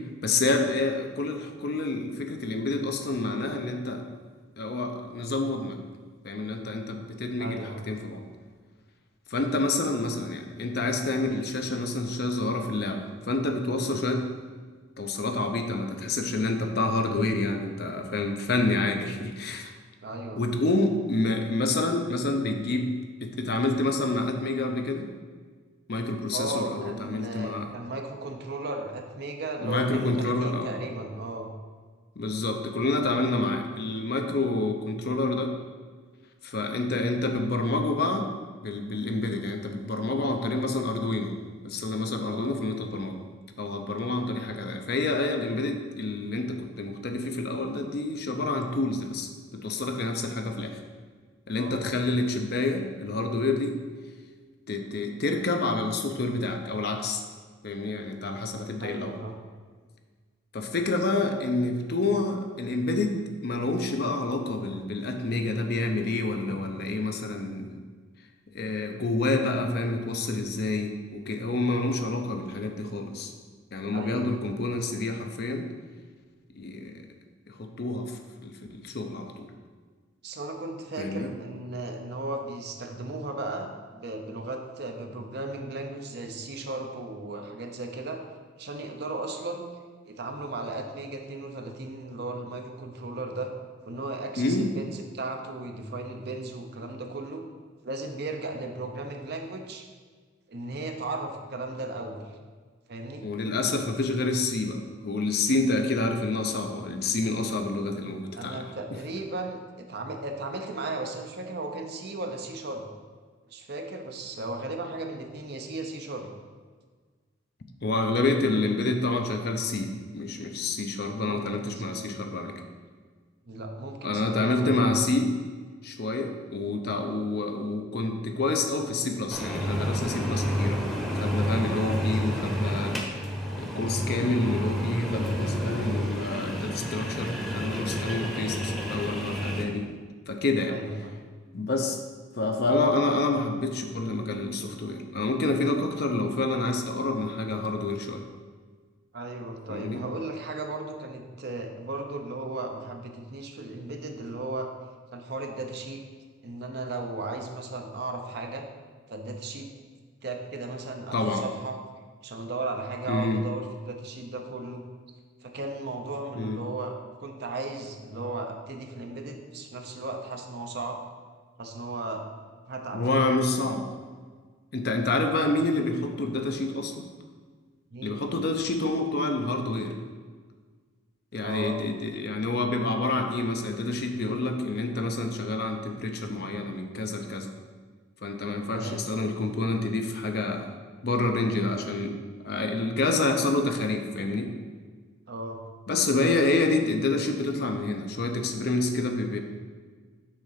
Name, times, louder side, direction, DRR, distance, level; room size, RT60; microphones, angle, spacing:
voice 1, 0.2-4.0 4.6-5.8 6.2-7.6 7.9-8.2 9.3-14.3 15.0-19.7 20.4-22.9 23.2-25.1 25.9-27.7 29.6-30.7 32.2-35.6 36.4-38.3 38.6-41.4 41.6-43.2 43.6-50.8 51.5-53.8 54.7-57.2 57.6-59.2 60.5-67.7 68.5-73.3 73.7-75.7 76.5-77.0 77.5-79.5 81.0-81.3 94.4-94.7 103.2-108.6 117.8-122.6 124.0-125.4 125.8-130.8 131.1-133.2 133.5-139.9 140.3-140.7 141.5-142.0 142.4-148.2 149.7-150.0 161.1-161.4 163.1-163.4 166.4-166.6 172.9-173.9 174.7-177.0 178.0-179.9 181.3-187.5 188.2-190.7 191.0-192.2 192.4-194.5 195.9-199.4, left 2 dB, 55° left, 5 dB, 0.6 m, -28 dB
voice 2, 7.4-7.9 20.0-20.4 26.3-31.5 42.3-42.5 51.6-51.8 58.8-59.4 61.2-61.4 73.9-74.3 80.2-88.2 88.6-89.7 90.1-93.5 93.8-97.4 97.8-99.9 100.5-102.2 102.9-103.2 108.4-112.9 113.5-116.3 121.2-122.1 123.5-124.9 131.7-132.0 140.7-141.1 149.1-154.7 155.1-156.0 156.4-158.7 159.1-159.7 160.2-161.8 162.2-164.8 165.4-166.9 167.2-171.0 171.6-172.2 172.7-173.3 177.9-178.2 181.4-181.8 188.6-189.0 195.3-195.6, right 2 dB, 55° right, 4 dB, 0.7 m, -35 dB
sound 1, 129.3-139.6, equal, ahead, 0.9 m, -30 dB
6.4 x 3.7 x 5.7 m, 1.5 s
head